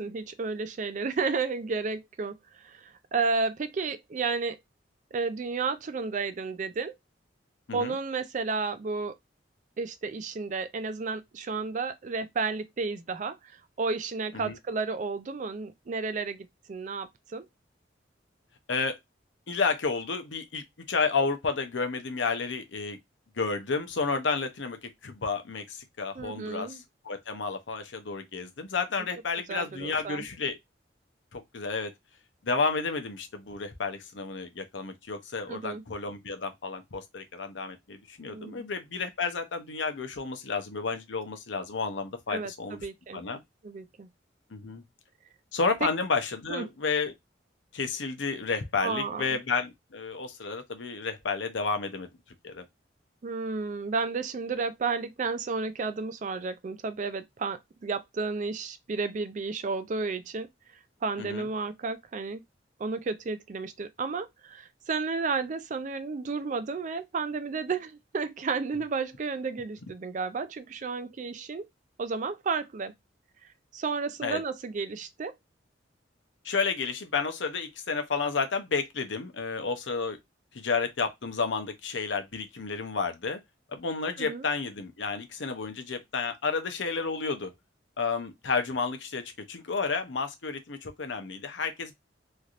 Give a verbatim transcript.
Hiç öyle şeylere gerek yok. Eee, peki, yani, eee, "Dünya turundaydım." dedin. Hı hı. Onun mesela bu, işte, işinde en azından şu anda rehberlikteyiz daha. O işine Hı hı. katkıları oldu mu? N nerelere gittin, ne yaptın? Eee, illaki oldu. Bir ilk üç ay Avrupa'da görmediğim yerleri, eee, gördüm. Sonra oradan Latin Amerika, Küba, Meksika, Hı hı. Honduras, Guatemala falan aşağı doğru gezdim. Zaten A, çok rehberlik güzel biraz dünya duruyorlar. görüşüyle Çok güzel, evet. Devam edemedim, işte, bu rehberlik sınavını yakalamak için. Yoksa Hı oradan hı. Kolombiya'dan falan, Costa Rica'dan devam etmeyi düşünüyordum. Hımm. Ve bir rehber zaten dünya görüşü olması lazım, yabancı dili olması lazım. O anlamda Evet, faydası tabii olmuştur ki. bana. Tabii ki. Hı hı. Sonra Pek pandemi Hıh. başladı ve kesildi rehberlik A! ve ben, eee, o sırada tabii rehberliğe devam edemedim Türkiye'de. Hımm. Ben de şimdi rehberlikten sonraki adımı soracaktım. Tabii, evet, pa yaptığın iş bire bir bir iş olduğu için Hı pandemi hı. muhakkak, hani, onu kötü etkilemiştir ama sen herhâlde sanıyorum durmadın ve pandemide de kendini başka yönde geliştirdin galiba. Çünkü şu anki işin o zaman farklı. Sonrasında Evet. nasıl gelişti? Şöyle gelişti, ben o sırada iki sene falan zaten bekledim. Eee, o sırada ticaret yaptığım zamandaki şeyler, birikimlerim vardı. Ve bunları Hı hı. cepten yedim. Yani iki sene boyunca cepten Arada şeyler oluyordu, emm, tercümanlık işleri çıkıyor. Çünkü o ara maske üretimi çok önemliydi. Herkes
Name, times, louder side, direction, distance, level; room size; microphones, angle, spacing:
voice 1, 0.0-4.6 5.1-6.9 7.7-9.2 9.8-13.5 13.8-17.5 26.1-26.8 29.5-30.2 35.5-35.8 38.2-38.7 42.3-43.2 43.6-44.1 45.8-45.9 46.5-46.7 48.8-49.3 53.2-60.5 61.0-62.4 62.8-71.7 72.0-72.9 73.7-75.4 84.2-84.5, right 4 dB, 40° right, 0.4 m, -32 dB
voice 2, 18.7-19.0 19.5-23.0 23.4-26.8 27.0-30.6 31.3-31.9 32.4-42.8 43.1-43.4 44.5-44.8 45.5-47.1 47.7-52.1 52.4-52.6 61.2-61.5 74.2-74.4 76.4-80.2 80.5-83.4 83.7-87.5 88.0-91.9, left 4 dB, 85° left, 0.7 m, -31 dB
3.2 x 2.7 x 2.4 m
head